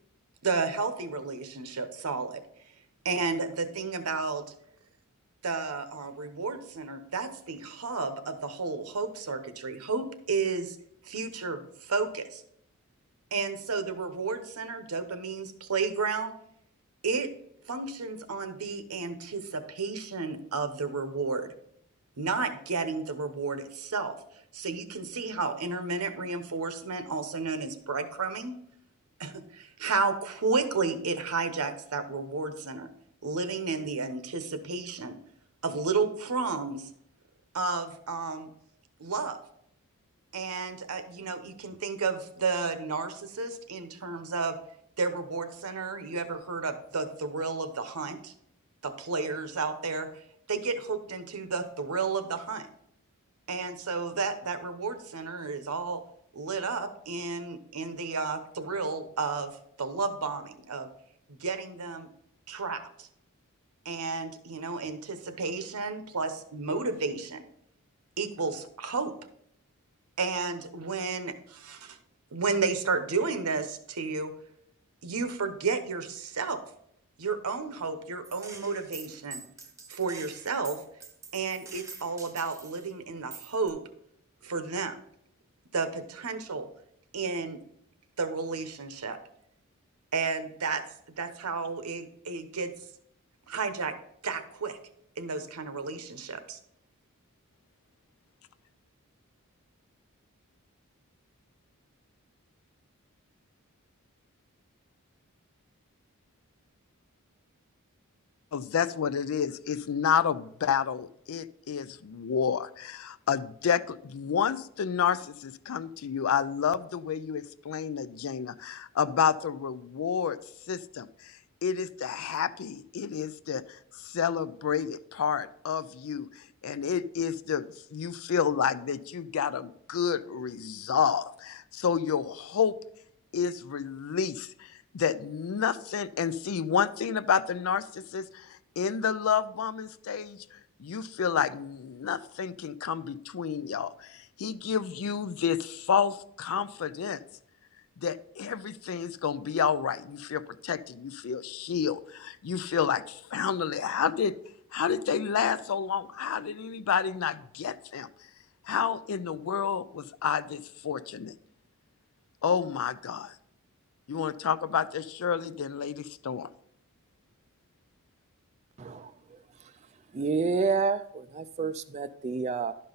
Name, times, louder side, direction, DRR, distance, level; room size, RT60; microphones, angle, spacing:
voice 1, 0.4-2.4 3.0-4.4 5.4-10.8 11.0-12.4 13.3-16.3 17.0-17.3 17.7-21.5 22.2-24.1 24.5-28.6 29.2-32.9 33.2-35.2 35.6-36.9 37.5-38.5 39.0-39.4 40.3-44.6 45.0-48.3 48.8-50.1 50.5-52.7 53.5-56.0 56.3-60.9 61.3-62.1 62.5-63.1 63.8-67.4 68.2-69.1 70.2-72.0 72.3-74.3 75.0-76.6 77.2-79.4 79.9-80.8 81.3-83.8 84.4-85.0 85.7-86.6 87.1-87.6 88.2-89.2 90.1-90.8 91.2-92.7 93.5-93.9 94.2-94.8 95.2-96.6, right 4 dB, 85° right, 9 dB, 0.9 m, -32 dB
Gunshot gunfire, 78.2-82.9 83.3-83.7, right 4 dB, 15° right, 0.7 m, -46 dB
voice 2, 108.5-120.4 120.7-121.1 121.6-126.3 126.6-127.7 127.9-132.8 133.3-134.7 134.9-147.2 148.0-154.3 154.7-158.1 158.7-161.3 162.4-163.3 164.1-166.5, left 7 dB, 70° left, 16 dB, 0.4 m, -29 dB
voice 3, 168.8-169.4 170.1-172.7, right 4 dB, 30° right, 12 dB, 0.3 m, -29 dB
11.5 x 5.4 x 3.9 m, 0.71 s
head